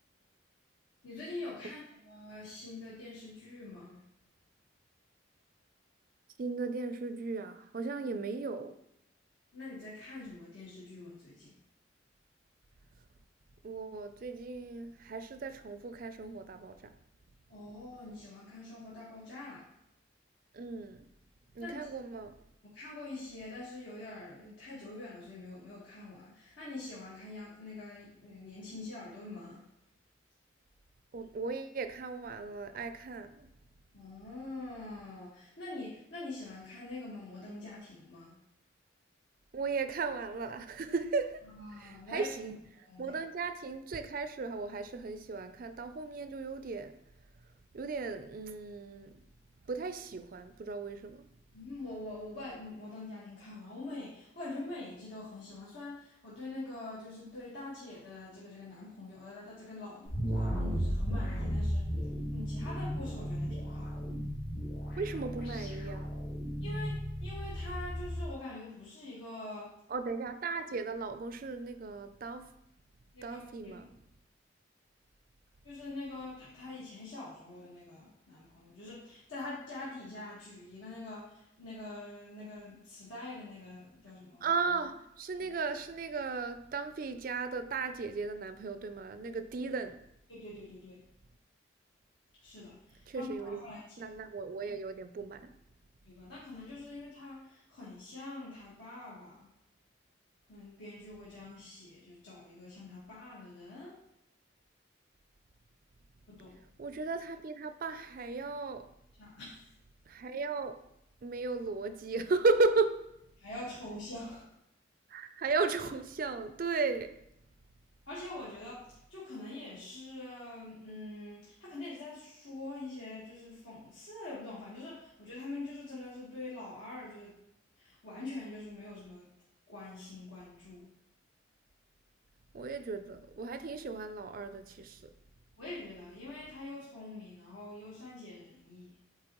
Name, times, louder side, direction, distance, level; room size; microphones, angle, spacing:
voice 1, 1.0-4.0 9.5-11.5 17.5-19.7 21.6-21.9 22.6-29.6 33.9-38.4 41.5-42.3 42.9-43.2 51.5-61.9 62.3-64.0 66.6-69.7 73.1-73.8 75.6-84.5 90.3-91.1 92.4-94.0 96.0-99.5 100.5-104.0 106.3-106.6 109.2-109.7 113.4-114.5 118.1-127.3 127.8-129.3 129.7-130.9 135.6-138.9, left 2 dB, 75° left, 1.5 m, -45 dB
voice 2, 6.4-8.7 13.6-16.9 20.5-21.1 21.6-22.4 31.1-33.5 39.5-41.5 41.8-42.6 43.0-47.0 47.7-49.2 49.7-51.3 65.0-66.2 69.9-72.5 73.2-73.9 84.4-90.0 93.1-93.6 94.0-95.5 106.8-108.9 110.1-110.8 111.2-113.1 115.1-117.2 132.5-135.1, right 4 dB, 45° right, 0.4 m, -35 dB
sound 1, 60.1-68.2, equal, 50° left, 1.7 m, -35 dB
8.6 x 4.2 x 3.0 m
head